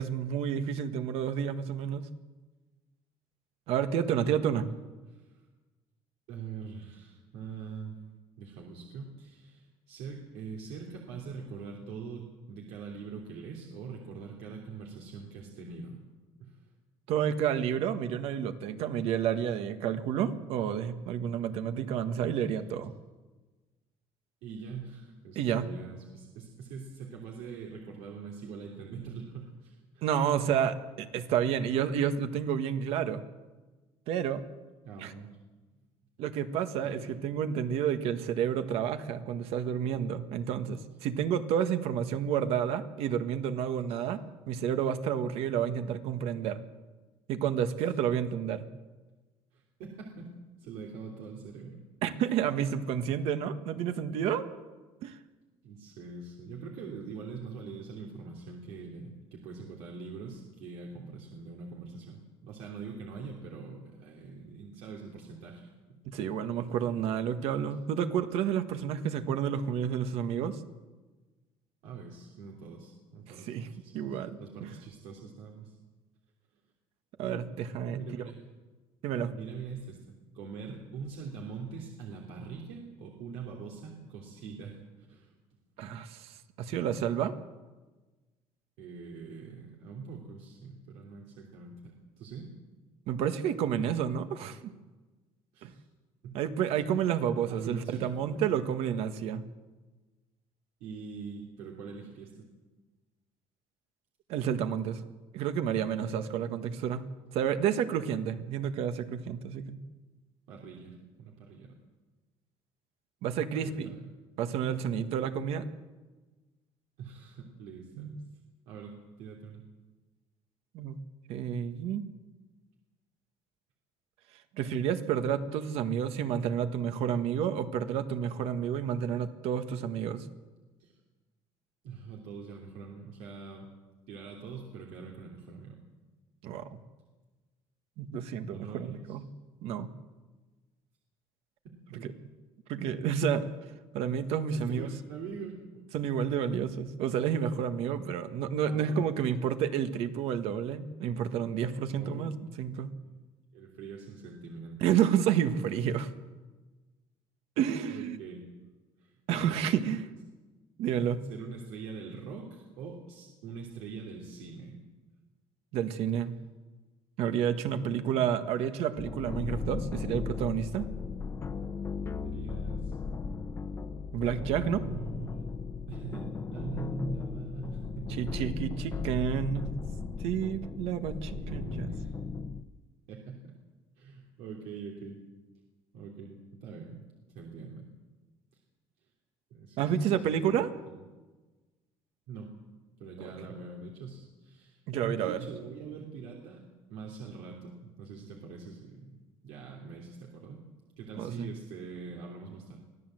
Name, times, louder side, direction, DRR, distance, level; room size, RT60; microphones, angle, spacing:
voice 1, 0.0-2.1 3.7-4.6 17.1-22.9 25.3-25.7 30.0-33.2 34.1-34.4 35.0-35.1 36.2-44.2 44.5-46.6 47.3-48.7 52.0-54.5 55.0-55.2 66.0-70.6 73.5-73.7 73.9-74.7 77.2-78.3 79.0-79.3 85.8-87.3 93.1-94.7 95.6-95.7 96.3-99.4 104.3-105.0 105.3-107.1 107.3-109.8 113.2-113.9 114.4-115.6 118.0-118.1 120.7-121.0 121.3-122.0 124.6-130.3 136.4-136.8 138.0-139.2 139.6-139.9 141.9-142.1 142.7-143.5 143.9-144.9 145.9-152.9 154.8-156.1 157.6-158.2 159.3-160.0 160.8-161.2 165.7-166.3 167.2-170.9 174.1-174.8 178.2-179.7 180.2-181.9 189.8-190.7 193.2-193.3 194.9-195.4 201.2-201.5, right 8 dB, 70° right, 9 dB, 1.6 m, -30 dB
voice 2, 4.1-4.8 5.0-5.4 6.3-7.9 8.4-16.1 16.4-16.6 24.4-30.6 34.8-35.3 36.8-37.1 43.9-44.0 47.8-47.9 49.5-50.3 50.6-51.8 55.6-66.3 71.8-75.7 77.9-78.4 79.3-84.8 85.1-85.3 88.8-92.5 95.5-95.8 96.2-96.4 96.7-97.0 97.3-98.4 100.8-102.5 110.5-111.7 113.5-114.1 117.0-118.2 118.7-119.6 130.8-130.9 131.8-133.7 134.1-135.8 138.5-139.2 141.6-142.3 144.5-145.8 148.7-149.1 151.9-152.3 152.9-153.2 153.5-155.1 157.9-158.5 159.0-159.1 159.4-159.9 161.3-164.8 167.7-168.2 172.2-172.9 174.1-174.5 174.8-175.5 175.9-178.4 178.8-178.9 181.4-182.1 183.1-183.5 184.0-185.2 185.9-187.0 187.3-187.9 189.5-190.6 192.3-192.5 193.0-196.6 196.9-199.2 199.4-200.6 201.0-202.8, right 5 dB, 90° right, -1 dB, 3.2 m, -43 dB
sound 1, 169.0-182.6, left 5 dB, 25° left, 1.1 m, -36 dB
24.0 x 16.0 x 7.8 m, 1.2 s
cardioid pair, 145°, 10 cm